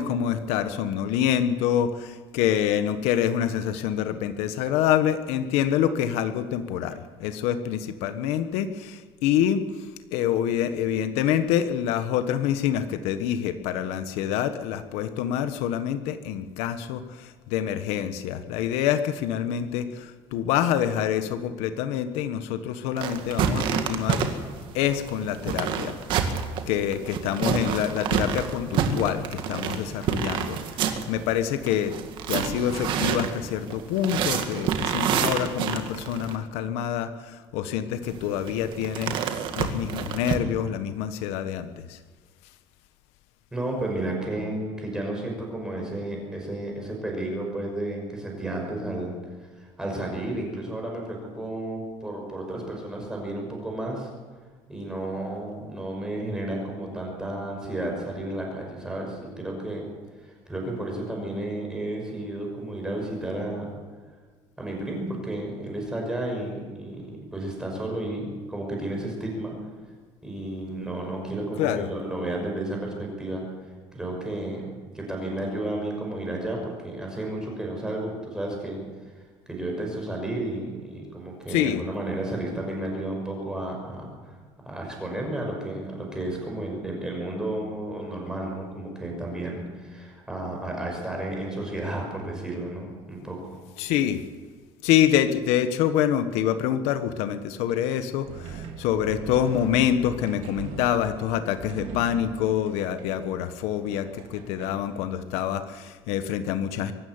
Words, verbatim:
como estar somnoliento, que no quieres una sensación de repente desagradable, entiéndelo que es algo temporal. Eso es principalmente. Y eh, evidentemente las otras medicinas que te dije para la ansiedad las puedes tomar solamente en caso de emergencia. La idea es que finalmente tú vas a dejar eso completamente y nosotros solamente vamos a continuar es con la terapia, que, que estamos en la, la terapia conductual que estamos desarrollando. Me parece que, que ha sido efectiva hasta cierto punto, que, que se ahora como una persona más calmada o sientes que todavía tienes los mismos nervios, la misma ansiedad de antes. No, pues mira que, que ya no siento como ese, ese, ese peligro pues de que sentía antes al, al salir. Incluso ahora me preocupo por, por otras personas también un poco más y no, no me genera como tanta ansiedad salir en la calle, ¿sabes? Y creo que, creo que por eso también he, he decidido como ir a visitar a, a mi primo, porque él está allá y, y pues está solo y como que tiene ese estigma. Y no, no quiero como claro. que lo, lo vean desde esa perspectiva. Creo que, que también me ayuda a mí como ir allá, porque hace mucho que no salgo. Tú sabes que, que yo detesto salir y, y como que sí. de alguna manera salir también me ayuda un poco a, a, a exponerme a lo que, a lo que es como el, el, el mundo normal, ¿no? Como que también a, a, a estar en, en sociedad, por decirlo, ¿no? Un poco. Sí, sí de, de hecho, bueno, te iba a preguntar justamente sobre eso. Sobre estos momentos que me comentabas, estos ataques de pánico, de, de agorafobia que, que te daban cuando estabas eh, frente a mucha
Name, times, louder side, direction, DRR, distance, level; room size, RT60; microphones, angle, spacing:
voice 1, 0.0-9.6 10.1-24.2 24.7-25.9 26.7-31.9 32.3-39.2 39.6-42.0 71.6-71.9 81.5-81.8 93.8-94.2 94.8-106.9, left 10 dB, 85° left, 10 dB, 1.3 m, -26 dB
sound 1, 23.0-36.4 38.0-40.4, right 7 dB, 50° right, 2.1 m, -28 dB
voice 2, 43.5-49.1 49.4-54.1 54.7-59.8 60.2-63.7 64.6-69.5 70.2-74.7 74.9-79.1 79.5-93.6, right 1 dB, 5° right, 0 dB, 5.8 m, -32 dB
sound 2, 98.2-105.0, right 5 dB, 70° right, 3.7 m, -41 dB
23.5 x 13.5 x 9.6 m, 1.5 s
cardioid pair, 175°, 11 cm